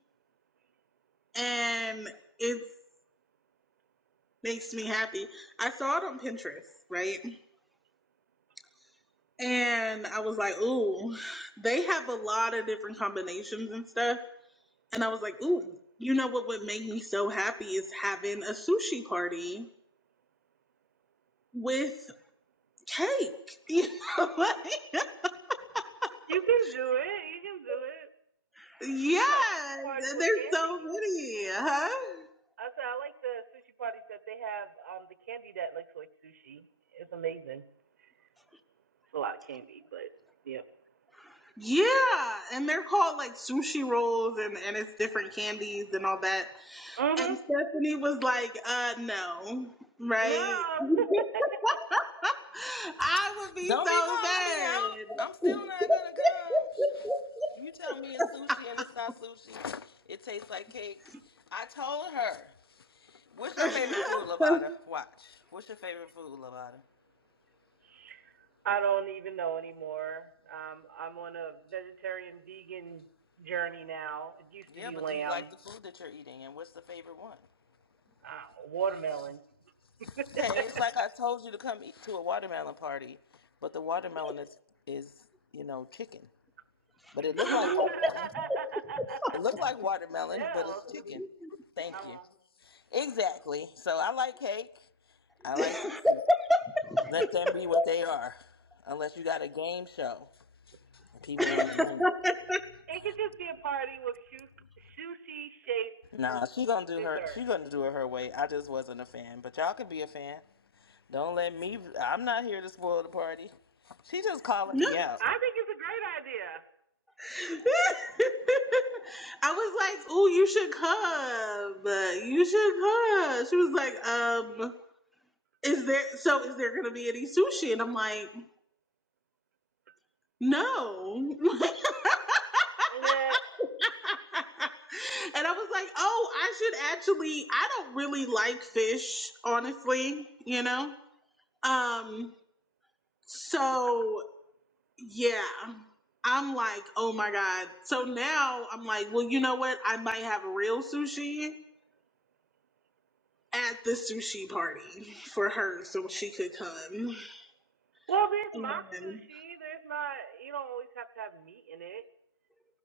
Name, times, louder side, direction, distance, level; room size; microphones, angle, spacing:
voice 1, 1.3-2.1 2.4-2.6 4.4-6.6 6.9-7.4 9.4-14.2 14.9-15.7 16.0-19.7 21.5-21.9 22.9-26.1 27.7-27.8 28.6-32.3 41.1-49.7 50.0-57.6 57.9-58.8 63.6-64.6 84.2-84.3 87.4-87.7 88.4-88.6 89.0-89.3 91.1-91.5 95.6-97.1 97.7-97.8 101.4-102.6 114.7-114.9 117.2-124.7 125.6-128.4 130.4-140.9 141.6-142.3 143.3-144.3 145.0-145.8 146.2-151.5 153.5-157.5 158.5-159.2, equal, ahead, 0.7 m, -30 dB
voice 2, 26.3-28.1 29.3-29.4 29.8-30.1 30.4-30.5 32.6-33.4 33.8-36.7 36.9-37.6 39.1-40.1 40.4-40.6 47.0-47.4 50.2-51.1 67.9-68.2 68.6-73.0 73.4-75.5 78.2-79.4 80.2-80.3 80.5-80.6 87.5-89.4 90.3-90.8 91.9-92.2 102.9-104.5 105.0-105.9 107.0-107.4 115.2-116.6 132.9-133.4 158.1-162.0, right 8 dB, 40° right, 1.1 m, -34 dB
voice 3, 53.7-56.6 57.6-61.2 61.5-62.5 63.0-66.8 74.7-77.4 80.0-83.2 83.6-84.5 84.9-85.1 85.5-86.2 87.1-88.3 89.3-91.2 91.8-92.2 92.6-94.7 95.4-95.8 96.1-96.2 97.1-98.5 98.8-100.3 101.1-102.0 106.1-110.4 110.9-113.6 113.9-115.2, left 6 dB, 65° left, 0.8 m, -34 dB
18.5 x 15.0 x 9.7 m
hypercardioid pair, 160°, 13 cm